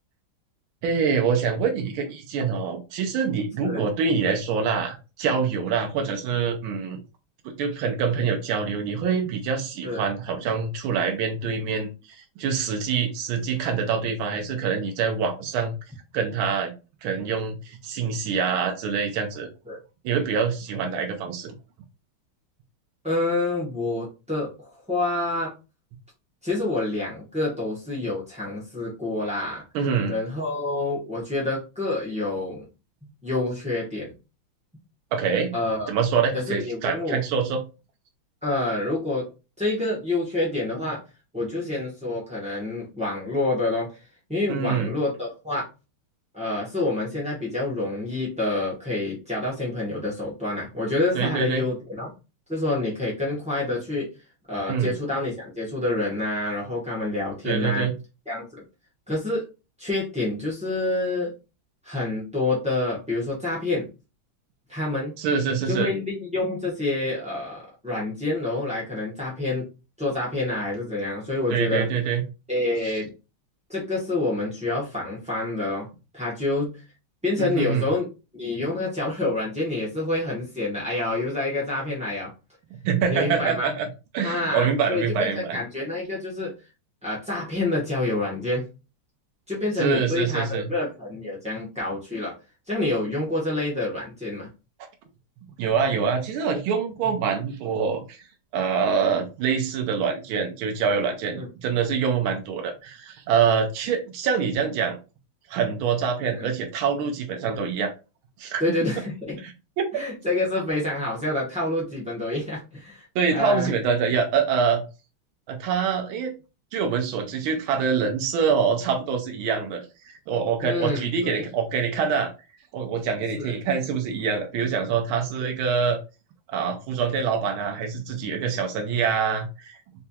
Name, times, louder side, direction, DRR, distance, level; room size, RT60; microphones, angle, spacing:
voice 1, 0.8-7.0 7.4-15.8 16.1-16.7 17.0-19.5 20.0-21.5 29.7-30.2 35.1-35.5 35.9-37.6 44.5-44.9 51.1-51.6 54.7-54.9 57.4-57.9 65.2-65.9 71.5-72.2 77.4-77.8 82.8-83.9 84.1-85.6 89.8-90.6 95.6-98.3 98.5-105.0 105.5-107.9 108.4-108.8 109.4-110.0 113.1-114.8 115.5-116.3 116.7-122.3 122.7-126.0 126.5-129.8, right 6 dB, 80° right, 3 dB, 1.5 m, -25 dB
voice 2, 23.0-25.5 26.4-29.6 30.1-32.6 33.2-34.1 35.5-35.9 36.3-37.2 38.4-39.3 39.6-41.0 41.3-43.9 44.3-45.7 46.3-52.1 52.5-54.1 54.5-57.9 58.3-58.6 59.1-59.4 59.8-61.3 61.8-63.9 64.7-65.1 65.7-69.6 70.0-71.9 72.5-73.1 73.7-75.9 76.1-76.7 77.2-78.1 78.3-82.3 83.1-83.7 84.2-86.5 87.0-88.7 89.5-92.3 92.7-94.5 97.0-97.1 101.4-101.5 106.3-106.5 108.6-109.4 109.9-113.7 120.6-121.5 123.4-123.5 125.4-125.5, left 2 dB, 10° right, -6 dB, 0.4 m, -27 dB
4.3 x 2.7 x 2.3 m, 0.30 s
omnidirectional pair, 2.3 m